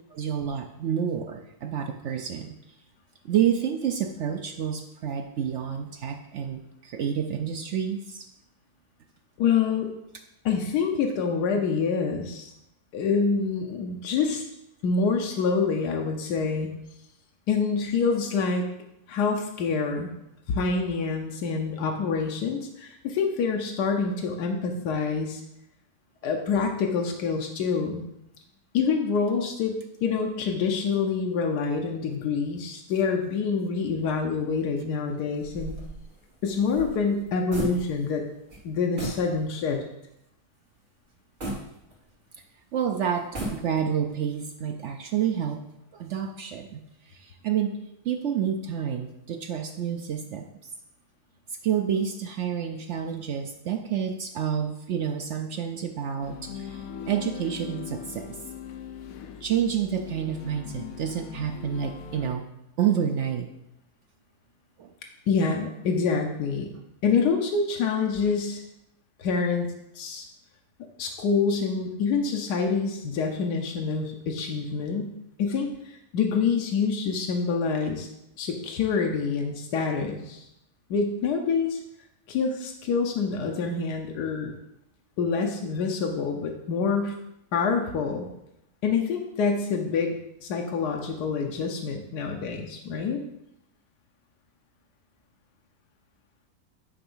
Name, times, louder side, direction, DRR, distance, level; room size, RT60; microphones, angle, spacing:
voice 1, 0.1-2.6 3.2-8.3 42.7-45.6 45.9-47.8 48.0-50.5 51.6-58.4 59.4-62.4 62.8-63.5 64.8-64.9, right 8 dB, 65° right, 5 dB, 0.7 m, -29 dB
voice 2, 9.4-9.9 10.4-12.5 12.9-14.4 14.8-16.7 17.5-18.6 19.1-20.1 20.5-25.4 26.2-28.1 28.7-35.7 36.4-38.2 38.6-39.8 65.3-66.7 67.0-68.6 69.2-69.7 69.9-70.3 71.0-75.1 75.4-78.1 78.4-80.5 80.9-81.8 82.3-84.6 85.2-87.1 87.5-88.3 88.8-90.2 90.4-93.2, left 5 dB, 85° left, 2 dB, 1.3 m, -26 dB
sound 1, 35.4-38.2 38.5-38.6 39.0-39.3 39.8-39.9 41.4-42.4 43.1-44.0, right 1 dB, 45° right, 2.7 m, -36 dB
sound 2, 56.2-62.3, left 8 dB, 70° left, 1.0 m, -40 dB
10.0 x 3.4 x 5.5 m, 0.83 s
omnidirectional pair, 1.7 m